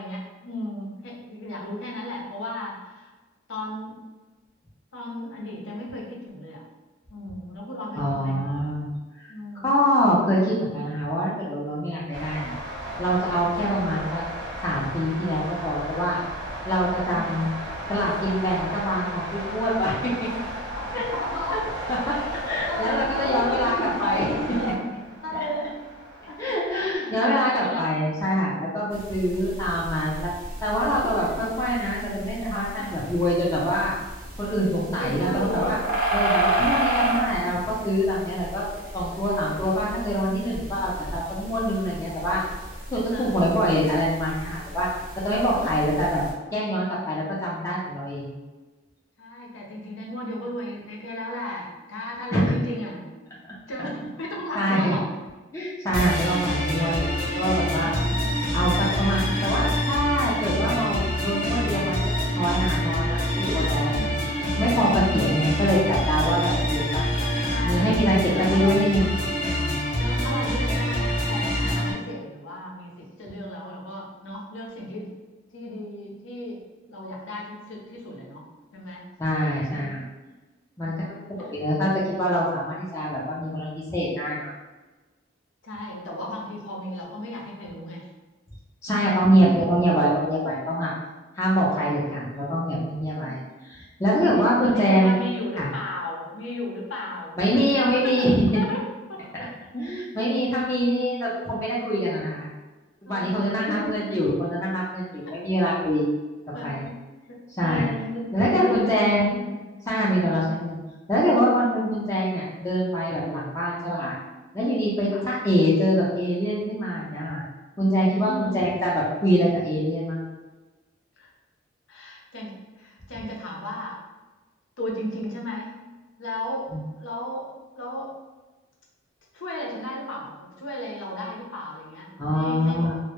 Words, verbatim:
เงี้ยอืมอยากรู้แค่นั้นแหละเพราะว่าตอนตอนอดีตจะไม่เคยคิดถึงเลยอ่ะอืมแล้วคุณออฟเคอ๋ยคิดไหมออืมก็เคยคิดเหมือนกันนะคะว่าถ้าเกิดเราเรามีงานไปได้เนี่ยเราจะเอาแค่ประมาณสักสามปีที่แล้วก็พอเพราะว่าเราจะจำสลากกินแบ่งรัฐบาลของคุณอ้วนไว้แล้วเราก็จะย้อนเวลากลับไป ย้อนเวลากลับไปใช่ค่ะแล้วก็ไปซื้อตามมาแล้วแต่ว่าเราจะแบบค่อยๆนะเราจะไม่ท้าทายแบบรวยจนแบบว่าคนอื่นสงสัยแล้วเราก็แบบว่าเออแบบเท่านี้กันเท่าไหร่เราก็ซื้อตามเนี้ยแล้วก็สองตัวสามตัวบ้างถ้าเกิดวันที่หนึ่งก็เอาแต่แบบต้นงวดหนึงอะไรเงี้ยแต่ว่าส่วนจะถูกหวยบ่อยอะไรประมาณเนี้ยค่ะแต่ว่าเราจะไม่บอกใครเราจะแบบแยกย้อนกลับไปแล้วก็จำได้ของเราเองใช่แต่จริงๆได้งวดเดียวก็รวยเละเทะแล้วแหละถ้าถ้ารวยจริงๆอ่ะจะไม่ต้องผ่อนใช่เยอะหรอกใช่ค่ะไม่ต้องบอกด้วยก็แบบว่าเอาสักประมาณแต่ว่าถ้าเกิดว่าเราโดนงวดเดียวมันน้อยหนาน้อยแล้วที่ตัวเราไม่พอเกษียณเนี่ยก็เลยจัดดาวว่าแบบนี้ว่ามีให้กินอะไรเก็บกันด้วยนิดนึง แล้วถ้าเราเลือกได้ของทางพิเศษหรือว่ามีสิทธิ์จะเลือกแล้วเราก็เนาะเลือกสิ่งที่ที่ดีที่เราอยากได้ที่สุดที่สุดเลยเนาะใช่ไหมใช่ใช่ค่ะมันก็สนุกดีนะถ้าจะคิดว่าเราสามารถที่จะแบบว่ามีพลังพิเศษได้เนอะใช่แต่ว่าบางทีพอมีเราก็ไม่อยากให้ใครรู้ไงใช่ต้องเงียบเลยต้องเงียบไว้ต้องเงียบไว้ต้องแบบห้ามบอกใครเลยค่ะเราต้องเงียบเงียบไว้แล้วถ้าเกิดว่าคุณแจงไม่รู้ว่ามีอยู่หรือค่ะเปล่ามีอยู่หรือเปล่าไม่มียังไม่มีไม่มีถ้ามีนี่เราคงไม่ได้คุยกันนะคะวันนี้เขาจะนั่งนับเงินอยู่คนจะนั่งนับเงินอยู่ไม่มีเวลาคุยกับใครใช่แล้วถ้าเกิดคุณแจงใช่มีตัวเราใช่ไหมแล้วถ้าเกิดว่าวันหนึ่งคุณแจงเนี่ยเดินไปแบบหลังบ้านใช่ไหมคะแล้วอยู่ดีไปถ้าเอเจอแบบเอเลี่ยนขึ้นมาอย่างเงี้ยค่ะคุณแจงคิดว่าคุณแจงจะแบบคุยอะไรกับเอเลี่ยนมั้งแจงแจงจะถามว่าตัวจริงๆใช่ไหมแล้วแล้วแล้วช่วยอะไรฉันได้หรือเปล่าแบบช่วยอะไรเราได้หรือเปล่าอะไรเงี้ยอ๋อให้ให้แบบ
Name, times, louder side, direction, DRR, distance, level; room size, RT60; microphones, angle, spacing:
voice 1, 0.0-3.1 3.5-4.0 4.9-6.6 7.1-8.4 9.3-9.7 17.0-17.4 20.7-21.7 22.7-24.8 25.2-25.7 26.3-26.4 26.7-27.9 29.4-29.6 30.5-30.6 32.7-33.0 34.8-35.8 43.1-43.5 45.5-45.7 49.2-53.1 53.7-55.1 57.8-58.3 59.3-59.5 63.8-64.1 65.0-65.3 67.5-68.0 68.3-68.8 69.9-75.1 75.5-76.6 76.9-78.4 78.7-79.1 79.7-79.9 80.8-81.6 85.6-88.1 89.3-89.6 93.2-93.4 94.2-97.6 98.0-98.1 98.5-98.8 99.1-99.2 103.0-103.9 105.2-105.4 106.5-106.9 107.3-109.6 110.4-110.6 115.1-115.3 118.2-118.6 121.2-121.3 121.9-124.0 124.8-125.7 126.2-128.1 129.3-132.9, left 1 dB, 90° left, -2 dB, 0.6 m, -34 dB
voice 2, 8.0-8.9 9.6-12.5 13.0-14.2 14.6-16.2 16.6-17.5 17.9-20.1 20.9-21.0 22.1-22.2 22.4-24.3 25.3-25.4 26.4-30.3 30.6-34.0 34.4-35.8 36.1-38.7 38.9-42.4 42.9-44.9 45.2-46.2 46.5-48.4 52.3-52.5 54.5-54.9 55.5-58.0 58.5-62.0 62.3-64.1 64.6-67.0 67.6-69.1 79.2-80.0 80.8-84.5 88.8-90.9 91.4-95.1 95.6-95.7 97.4-98.5 99.7-102.5 103.0-106.1 106.6-106.9 107.6-107.9 108.3-109.3 109.9-110.8 111.1-114.1 114.5-117.4 117.8-120.2 126.7-126.8 132.2-133.0, equal, 15° left, -7 dB, 0.4 m, -24 dB
sound 1, 12.1-26.9, equal, 75° right, 0.9 m, -34 dB
sound 2, 28.9-46.3, right 1 dB, 45° right, 0.6 m, -32 dB
sound 3, 55.9-71.9, equal, 45° left, 0.7 m, -26 dB
2.1 x 2.0 x 2.9 m, 1.2 s
head